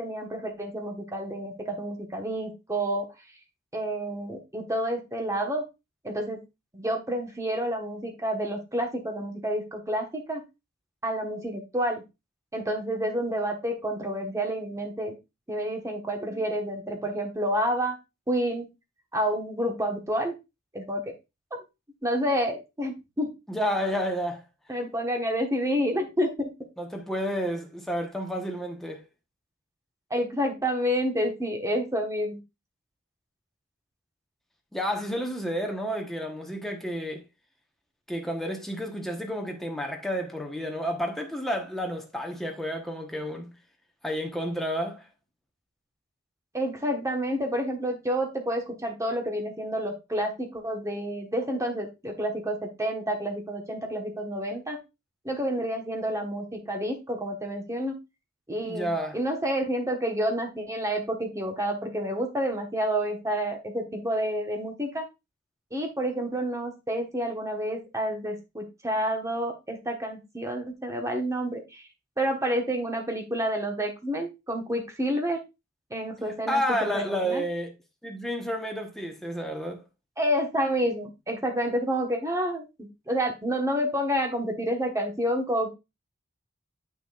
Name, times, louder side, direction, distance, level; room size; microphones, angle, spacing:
voice 1, 0.0-3.1 3.7-5.6 6.0-6.4 6.7-10.4 11.0-12.0 12.5-15.1 15.5-18.0 18.3-18.7 19.1-20.3 20.7-21.1 22.0-23.3 24.7-26.5 30.1-32.4 46.5-54.8 55.2-58.0 58.5-65.0 65.7-71.8 72.2-75.4 75.9-77.4 80.2-82.7 83.1-85.7, equal, 15° right, 1.4 m, -29 dB
voice 2, 23.5-24.4 26.8-29.0 34.7-37.2 38.1-43.5 44.0-45.0 58.6-59.2 76.5-77.7 78.0-79.8, equal, ahead, 1.2 m, -30 dB
8.7 x 6.0 x 2.5 m
head